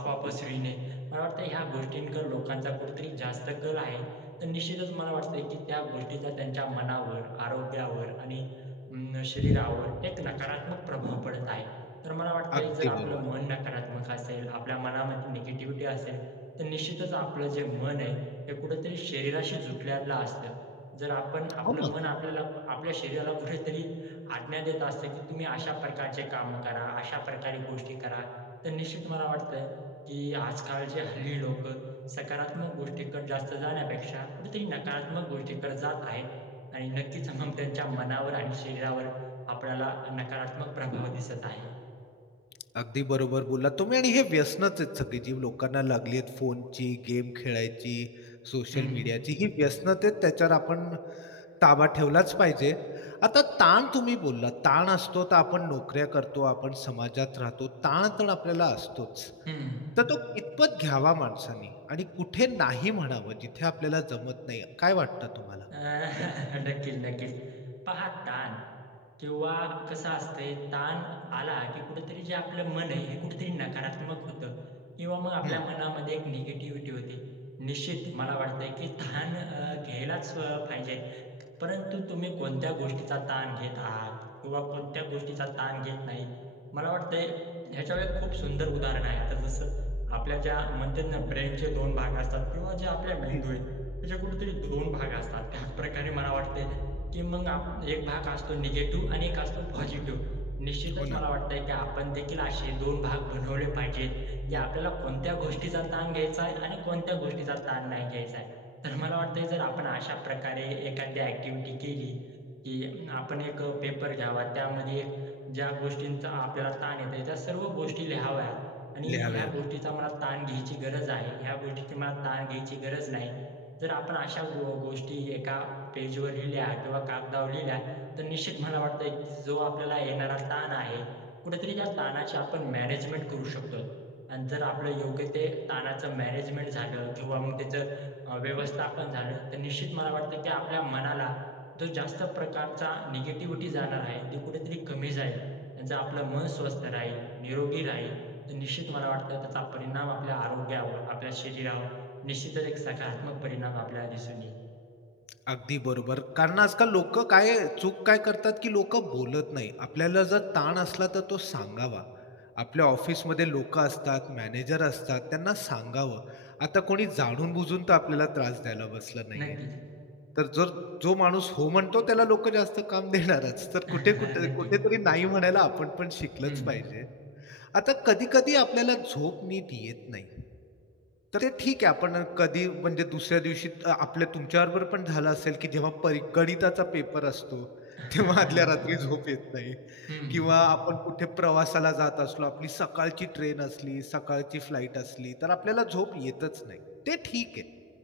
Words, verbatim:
अफवा पसरविणे. मला वाटतं ह्या गोष्टींकडे लोकांचा कुठेतरी जास्त कल आहे. तर निश्चितच मला वाटतंय, की त्या गोष्टीचा त्यांच्या मनावर, आरोग्यावर आणि अं, शरीरावर एक नकारात्मक प्रभाव पडत आहे. तर मला वाटतंय जर अगदी आपलं बरोबर. मन नकारात्मक असेल, आपल्या मनामध्ये निगेटिव्हिटी असेल, तर निश्चितच आपलं जे मन आहे, हे कुठेतरी शरीराशी जुटलेलं असतं. जर आपण हो आपलं ना. मन आपल्याला आपल्या शरीराला कुठेतरी आज्ञा देत असतं, की तुम्ही अशा प्रकारचे कामं करा, अशा प्रकारे गोष्टी करा. तर निश्चित मला वाटतं, की आजकालचे हल्ली लोकं सकारात्मक गोष्टीकडे जास्त जाण्यापेक्षा कुठेतरी नकारात्मक गोष्टीकडे जात आहेत आणि नक्कीच मग त्यांच्या मनावर आणि शरीरावर आपल्याला नकारात्मक प्रभाव दिसत आहे. अगदी बरोबर बोललात तुम्ही आणि हे व्यसनच आहेत सगळी जी लोकांना लागली आहेत फोनची, गेम खेळायची, सोशल हं, हं. मीडियाची ही व्यसनं आहेत त्याच्यावर आपण ताबा ठेवलाच पाहिजे. आता ताण तुम्ही बोललात, ताण असतो तर आपण नोकऱ्या करतो, आपण समाजात राहतो, ताण तर आपल्याला असतोच. हं. तर तो कितपत घ्यावा माणसाने आणि कुठे नाही म्हणावं जिथे आपल्याला जमत नाही, काय वाटतं तुम्हाला? अ, नक्कीच, नक्कीच. पहा ताण किंवा कसं असतंय, ताण आला की कुठेतरी जे आपलं मन आहे, हे कुठेतरी नकारात्मक होतं किंवा मग आपल्या हं, मनामध्ये एक निगेटिव्हिटी होती. निश्चित मला वाटतंय की ताण अ, घ्यायलाच अ, पाहिजे. परंतु तुम्ही कोणत्या गोष्टीचा ताण घेत आहात किंवा कोणत्या गोष्टीचा ताण घेत नाहीत. मला वाटतंय ह्याच्यावर एक खूप सुंदर उदाहरण आहे. आता जसं आपल्या ज्या म्हणतात ना ब्रेनचे दोन भाग असतात किंवा जे आपल्या हं. मेंदू आहेत, त्याचे कुठेतरी दोन भाग असतात. त्याचप्रकारे मला वाटतंय, की मग आप एक भाग असतो निगेटिव्ह आणि एक असतो पॉझिटिव्ह. हो निश्चितच ना. मला वाटतंय, की आपण देखील असे दोन भाग बनवले पाहिजेत, की आपल्याला कोणत्या गोष्टीचा ताण घ्यायचा आहे आणि कोणत्या गोष्टीचा ताण नाही घ्यायचा आहे. तर मला वाटतंय जर आपण अशा प्रकारे एखादी ॲक्टिव्हिटी केली, की अं, आपण एक अ, पेपर घ्यावा. त्यामध्ये एक ज्या गोष्टींचा आपल्याला ताण येतोय, त्या सर्व गोष्टी लिहाव्यात आणि ह्या लिहाव्या. गोष्टीचा मला ताण घ्यायची गरज आहे, ह्या गोष्टीची मला ताण घ्यायची गरज नाही. जर आपण अशा गो गोष्टी एका पेजवर लिहिल्या किंवा कागदावर लिहिल्या, तर निश्चित मला वाटतंय, की जो आपल्याला येणारा ताण आहे, कुठेतरी त्या ताणाची आपण मॅनेजमेंट करू शकतो. आणि जर आपलं योग्य ते ताणाचं मॅनेजमेंट झालं किंवा मग त्याचं अ, व्यवस्थापन झालं, तर निश्चित मला वाटतं, की आपल्या मनाला जो जास्त प्रकारचा निगेटिव्हिटी जाणार आहे, ती कुठेतरी कमी जाईल. आणि जर आपलं मन स्वस्थ राहील, निरोगी राहील, तर निश्चित मला वाटतं त्याचा परिणाम आपल्या आरोग्यावर, आपल्या शरीरावर निश्चितच एक सकारात्मक परिणाम आपल्याला दिसून येईल. अगदी बरोबर. कारण आजकाल लोकं काय चूक काय करतात, की लोकं बोलत नाही. आपल्याला जर ताण असला तर तो सांगावा. आपल्या ऑफिसमध्ये लोकं असतात, मॅनेजर असतात, त्यांना सांगावं. आता कोणी जाणून-बुजून तर आपल्याला त्रास द्यायला बसलं नाहीये. नक्कीच. तर जर जो माणूस हो म्हणतो त्याला लोकं जास्त काम देणारच. तर कुठे-कुठे नक्कीच. कुठेतरी नाही म्हणायला आपण पण शिकलंच हं. पाहिजे. आता कधी-कधी आपल्याला झोप नीट येत नाही. तर ते ठीक आहे आपण कधी म्हणजे दुसऱ्या दिवशी अ, आपल्या तुमच्याबरोबर पण झालं असेल, की जेव्हा परी गणिताचा पेपर असतो, तेव्हा आदल्या रात्री नक्कीच. झोप येत नाही हं. किंवा आपण कुठे प्रवासाला जात असलो, आपली सकाळची ट्रेन असली, सकाळची फ्लाइट असली, तर आपल्याला झोप येतच नाही. ते ठीक आहे.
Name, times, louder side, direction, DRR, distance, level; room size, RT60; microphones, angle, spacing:
voice 1, 0.0-4.0 4.4-8.4 8.9-11.7 12.0-16.2 16.6-18.2 18.5-20.5 20.9-28.3 28.6-29.7 30.1-31.8 32.1-36.3 36.7-39.1 39.5-41.7 48.7-49.1 59.4-59.8 65.7-67.3 67.9-68.6 69.2-74.5 75.0-77.2 77.6-81.2 81.6-84.1 84.4-86.3 86.7-87.3 87.6-89.7 90.1-93.6 94.0-96.8 97.1-100.2 100.6-108.4 108.8-112.2 112.6-115.1 115.5-118.5 118.9-123.3 123.8-125.7 125.9-127.8 128.2-131.0 131.4-133.8 134.3-141.4 141.8-145.4 145.8-148.1 148.5-151.9 152.2-154.6 169.3-169.7 173.9-174.5 176.4-176.7 188.0-188.7 190.1-190.5, right 1 dB, 55° right, 3 dB, 2.9 m, -33 dB
voice 2, 12.5-13.0 21.6-21.9 42.7-48.1 48.4-59.3 60.1-60.2 60.6-65.1 65.3-65.7 75.4-75.6 93.3-93.4 101.0-101.2 104.5-104.6 119.0-119.5 155.5-162.0 162.6-166.2 166.6-169.6 170.4-177.1 177.5-180.3 181.3-187.7 188.1-196.8 197.1-197.6, left 4 dB, 55° left, 14 dB, 0.8 m, -27 dB
sound 1, 87.9-105.9, equal, 90° right, 7.5 m, -35 dB
26.0 x 25.5 x 6.0 m, 2.7 s
head